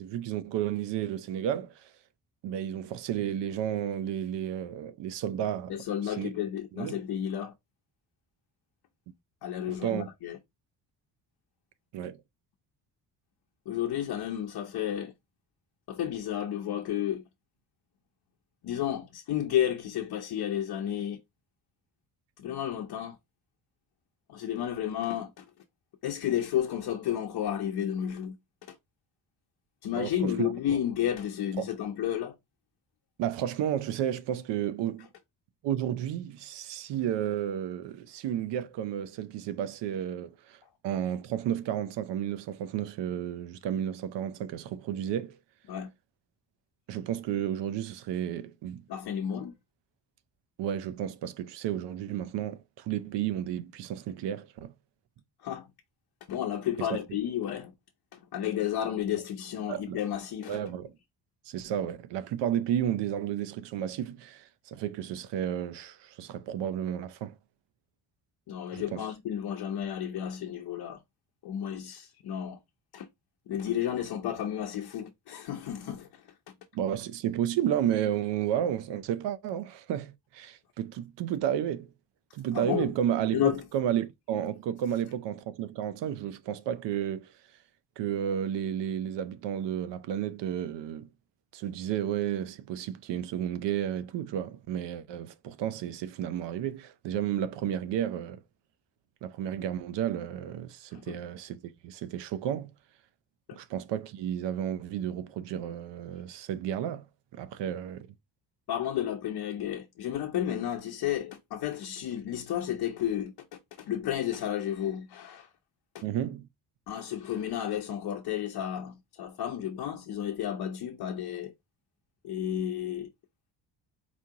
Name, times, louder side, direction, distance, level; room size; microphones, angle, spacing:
voice 1, 0.0-1.9 2.4-5.7 6.1-6.3 6.7-7.0 9.7-10.1 11.9-12.2 30.0-30.5 31.6-31.7 33.2-35.1 35.6-45.4 46.9-48.8 50.6-54.7 56.8-57.0 59.7-60.0 60.5-60.9 61.5-67.4 68.7-69.0 76.7-81.9 82.3-87.3 88.0-91.1 91.5-98.4 99.2-102.7 103.5-107.0 107.3-108.1 116.0-116.5, right 10 dB, 90° right, 0.7 m, -32 dB
voice 2, 5.7-7.5 9.4-10.4 13.7-15.1 15.9-17.2 18.6-21.2 22.4-23.2 24.3-25.4 26.0-28.4 29.8-32.3 45.7-45.9 48.9-49.6 55.4-55.7 56.3-57.7 58.1-60.6 68.5-71.0 71.4-72.6 72.9-73.1 73.5-76.5 82.5-82.9 83.3-83.6 100.9-101.2 108.7-115.5 115.9-116.0 116.9-121.5 122.2-123.1, left 10 dB, 60° left, 0.8 m, -32 dB
4.3 x 2.8 x 3.5 m
cardioid pair, 135°, 41 cm